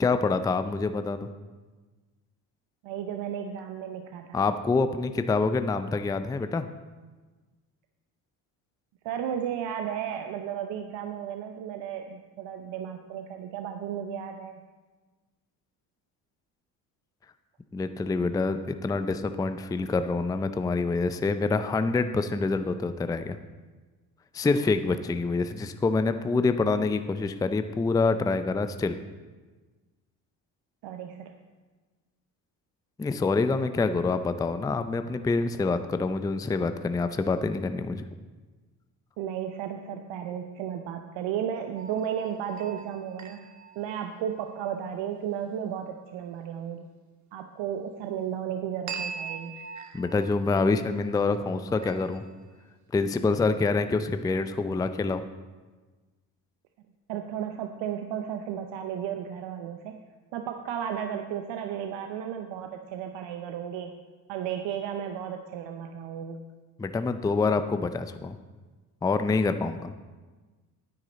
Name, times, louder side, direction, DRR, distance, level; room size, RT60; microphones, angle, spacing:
voice 1, 0.0-1.3 4.3-6.6 17.7-23.4 24.3-29.0 33.0-38.0 49.9-52.2 52.9-55.2 66.8-68.4 69.0-69.9, left 3 dB, 10° left, 10 dB, 0.4 m, -26 dB
voice 2, 2.8-4.4 9.0-14.6 30.8-31.4 39.2-46.9 47.3-49.6 57.1-60.0 60.3-63.9 64.3-66.4, right 9 dB, 65° right, 5 dB, 0.8 m, -34 dB
sound 1, 41.8-44.6 48.9-52.4, right 5 dB, 35° right, 1.0 m, -42 dB
9.9 x 8.9 x 4.0 m, 1.3 s
hypercardioid pair, 55°, 48 cm